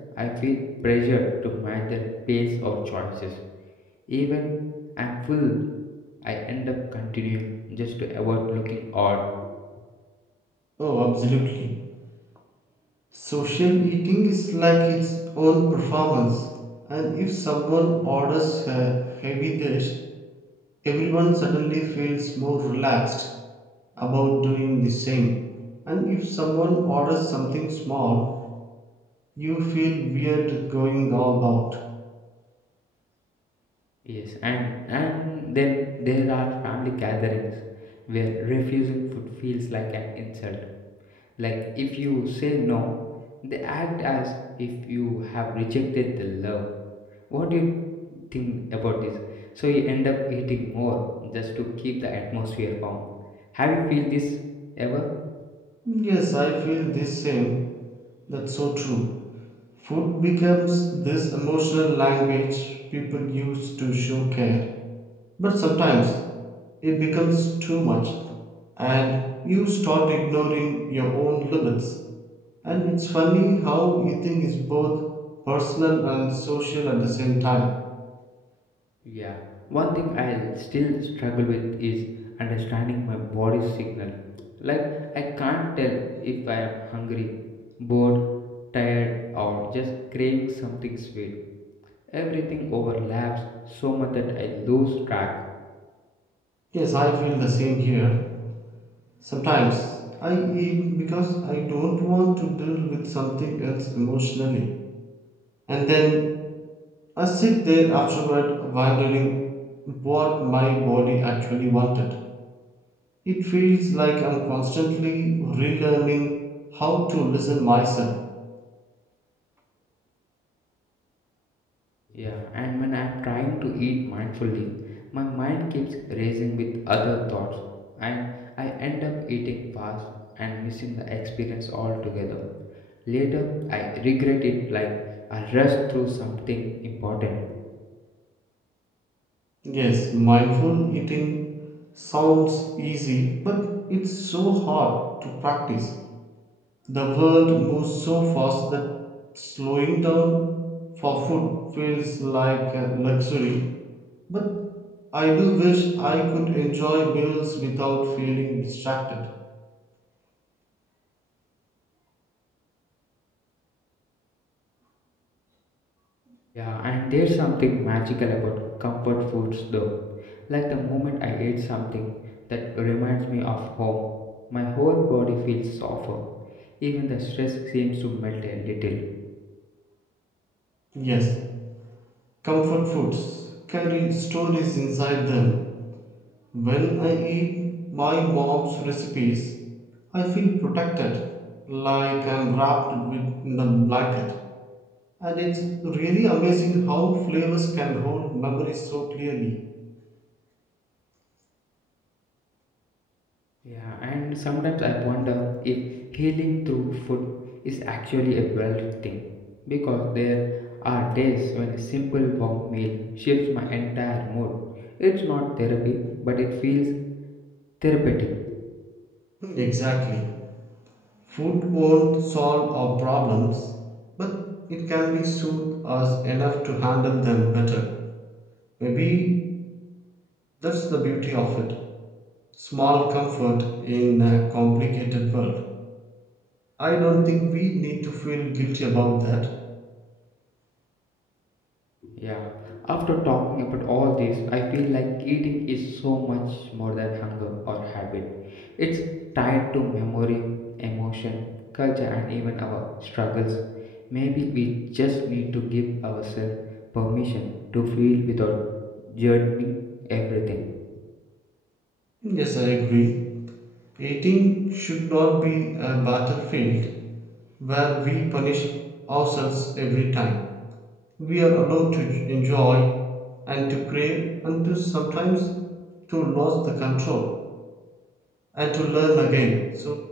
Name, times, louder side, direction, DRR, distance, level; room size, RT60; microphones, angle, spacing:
voice 1, 0.2-3.4 4.1-4.6 5.0-5.6 6.2-9.5 34.1-37.6 38.1-40.6 41.4-42.9 43.4-46.6 47.3-47.6 48.1-53.0 53.5-54.4 54.8-55.1 79.0-79.4 79.7-82.0 82.4-84.1 84.6-87.3 87.8-88.1 88.7-91.3 92.1-93.3 93.7-95.4 122.1-125.8 126.1-127.6 128.0-128.3 128.6-130.0 130.4-132.4 133.1-134.9 135.3-137.6 166.5-168.5 168.8-169.9 170.2-172.1 172.5-174.0 174.5-176.2 176.8-179.1 203.6-207.2 207.6-209.2 209.7-214.5 215.0-216.9 217.8-218.6 242.0-248.2 248.5-249.0 249.3-250.5 250.8-251.4 251.7-253.6 254.1-256.5 256.9-258.6 259.1-259.8 260.1-260.7, left 2 dB, 45° left, 2 dB, 0.7 m, -25 dB
voice 2, 10.8-11.8 13.1-16.6 16.9-20.1 20.8-23.3 24.0-25.5 25.9-28.4 29.4-31.8 55.9-57.7 58.3-59.2 59.8-64.8 65.4-66.3 66.8-68.3 68.8-72.0 72.6-75.1 75.5-77.8 96.7-98.4 99.2-104.8 105.7-106.5 107.2-109.5 109.9-112.2 113.3-116.4 116.7-118.2 139.6-141.6 142.0-146.0 146.9-149.0 149.4-153.7 154.3-154.7 155.1-159.3 180.9-181.6 182.4-185.8 186.5-189.6 190.1-191.3 191.7-194.4 195.2-199.6 219.4-220.4 221.3-223.8 224.2-228.0 228.8-229.5 230.6-231.8 232.6-235.7 236.8-239.6 262.2-263.3 264.0-267.0 267.6-270.5 271.2-275.7 276.1-277.4 278.5-280.0, right 1 dB, 10° right, 1 dB, 0.4 m, -22 dB
4.8 x 2.4 x 3.6 m, 1.4 s
cardioid pair, 90°, 20 cm